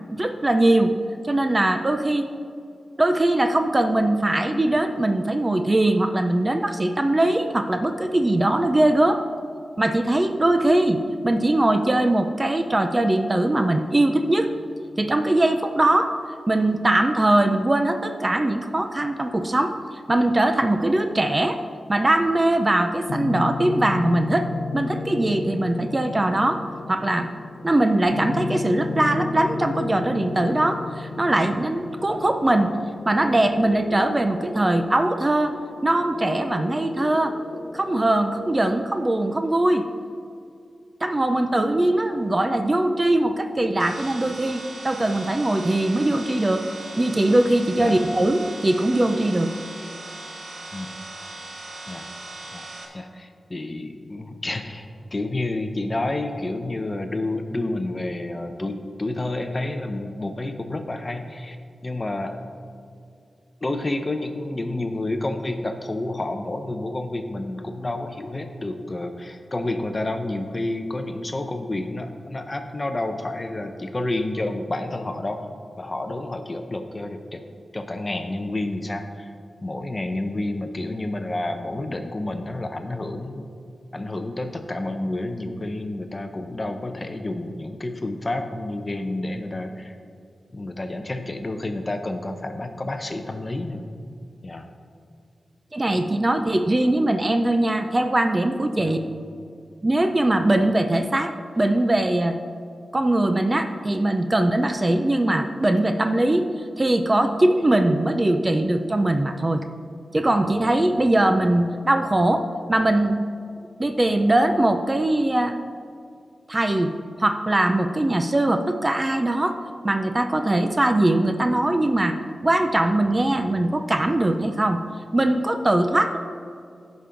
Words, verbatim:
rất là nhiều. Cho nên là đôi khi đôi khi là không cần mình phải đi đến mình phải ngồi thiền, hoặc là mình đến bác sĩ tâm lý, hoặc là bất cứ cái gì đó nó ghê gớm, mà chị thấy đôi khi mình chỉ ngồi chơi một cái trò chơi điện tử mà mình yêu thích nhất, thì trong cái giây phút đó mình tạm thời mình quên hết tất cả những khó khăn trong cuộc sống, mà mình trở thành một cái đứa trẻ mà đam mê vào cái xanh đỏ tím vàng mà mình thích. Mình thích cái gì thì mình phải chơi trò đó, hoặc là nó mình lại cảm thấy cái sự lấp la lấp lánh trong cái trò chơi điện tử đó nó lại nó cuốn hút mình, và nó đẹp mình lại trở về một cái thời ấu thơ non trẻ và ngây thơ, không hờn, không giận, không buồn, không vui. Tâm hồn mình tự nhiên nó gọi là vô tri một cách kỳ lạ. Cho nên đôi khi đâu cần mình phải ngồi thiền mới vô tri được. Như chị đôi khi chị chơi điện tử chị cũng vô tri được. Chị kiểu như chị nói kiểu như đưa đưa mình về tuổi tuổi thơ, em thấy là một ý cũng rất là hay. Nhưng mà đôi khi có những những nhiều người công việc đặc thù, họ mỗi người mỗi công việc mình cũng đâu có hiểu hết được uh, công việc của người ta đâu. Nhiều khi có những số công việc nó nó áp nó đâu phải là chỉ có riêng cho một bản thân họ đâu, và họ đứng họ chịu áp lực cho, cho cho cả ngàn nhân viên thì sao. Mỗi ngàn nhân viên mà kiểu như mình là mỗi quyết định của mình nó là ảnh hưởng ảnh hưởng tới tất cả mọi người. Nhiều khi người ta cũng đâu có thể dùng những cái phương pháp như game để người ta người ta giảm stress. Chỉ đôi khi người ta cần có phải bác có bác sĩ tâm lý nữa. Yeah. Cái này chị nói thiệt riêng với mình em thôi nha. Theo quan điểm của chị, nếu như mà bệnh về thể xác, bệnh về con người mình á, thì mình cần đến bác sĩ. Nhưng mà bệnh về tâm lý thì có chính mình mới điều trị được cho mình mà thôi. Chứ còn chị thấy bây giờ mình đau khổ mà mình đi tìm đến một cái thầy hoặc là một cái nhà sư hoặc tất cả ai đó mà người ta có thể xoa dịu, người ta nói, nhưng mà quan trọng mình nghe mình có cảm được hay không, mình có tự thoát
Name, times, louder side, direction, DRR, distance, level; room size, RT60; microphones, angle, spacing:
voice 1, 0.1-0.9 1.2-2.3 3.0-9.2 9.8-14.5 15.0-16.1 16.5-21.6 21.9-24.5 24.7-26.6 26.9-27.3 27.6-32.7 33.1-35.6 35.8-37.3 37.7-39.8 41.0-46.7 47.0-49.5 95.7-99.0 99.8-102.4 102.9-106.5 106.8-109.7 110.1-113.2 113.8-115.6 116.5-116.9 117.2-119.6 119.8-122.2 122.4-124.8 125.1-126.2, right 1 dB, 20° right, 7 dB, 0.4 m, -21 dB
sound 1, 23.1-38.7, left 3 dB, 65° left, 0.5 m, -34 dB
sound 2, 43.8-52.8, right 2 dB, 65° right, 1.3 m, -39 dB
voice 2, 52.9-61.6 61.8-62.4 63.6-75.4 75.8-77.4 77.7-79.3 79.6-83.5 83.9-90.0 90.5-93.9 94.4-94.7 95.9-96.1 98.8-99.0, left 2 dB, 25° left, 7 dB, 0.6 m, -29 dB
15.5 x 5.2 x 3.8 m, 2.4 s
wide cardioid pair, 160°, 0 cm